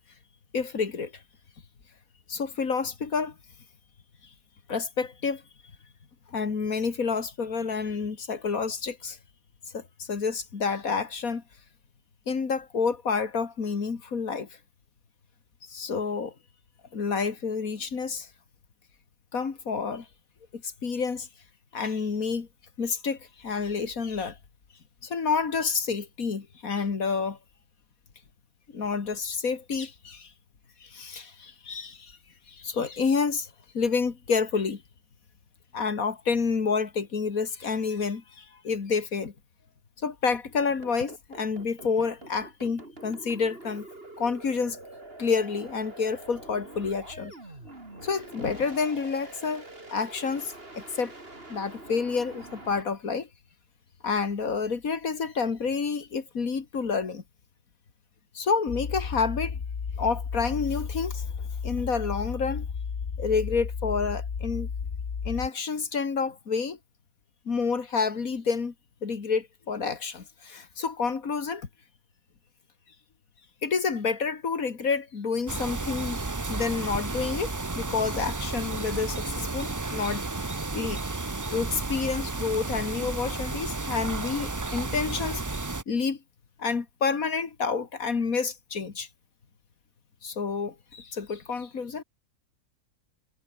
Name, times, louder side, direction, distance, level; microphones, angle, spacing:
voice 1, 0.5-1.1 2.3-3.3 4.7-5.4 6.3-9.2 9.7-11.4 12.3-14.5 15.7-16.3 16.9-18.3 19.3-20.1 20.5-21.3 21.7-22.5 22.8-24.4 25.0-27.4 28.7-30.3 30.8-32.1 32.5-33.5 33.7-34.8 35.7-39.3 40.0-43.9 44.2-44.8 45.2-47.3 48.0-49.6 49.9-51.1 51.5-53.3 54.0-57.2 58.3-59.6 60.0-62.7 63.2-64.7 65.2-66.8 67.5-68.7 69.0-71.7 73.6-76.2 76.5-80.2 80.7-81.0 81.5-85.4 85.9-86.2 86.6-89.1 90.2-92.0, left 5 dB, 60° left, 2.5 m, -29 dB
sound 1, 40.3-52.8, right 2 dB, 35° right, 4.5 m, -45 dB
sound 2, 58.7-65.5, left 6 dB, 40° left, 1.3 m, -33 dB
sound 3, 75.5-85.8, right 3 dB, 20° right, 0.5 m, -32 dB
omnidirectional pair, 1.6 m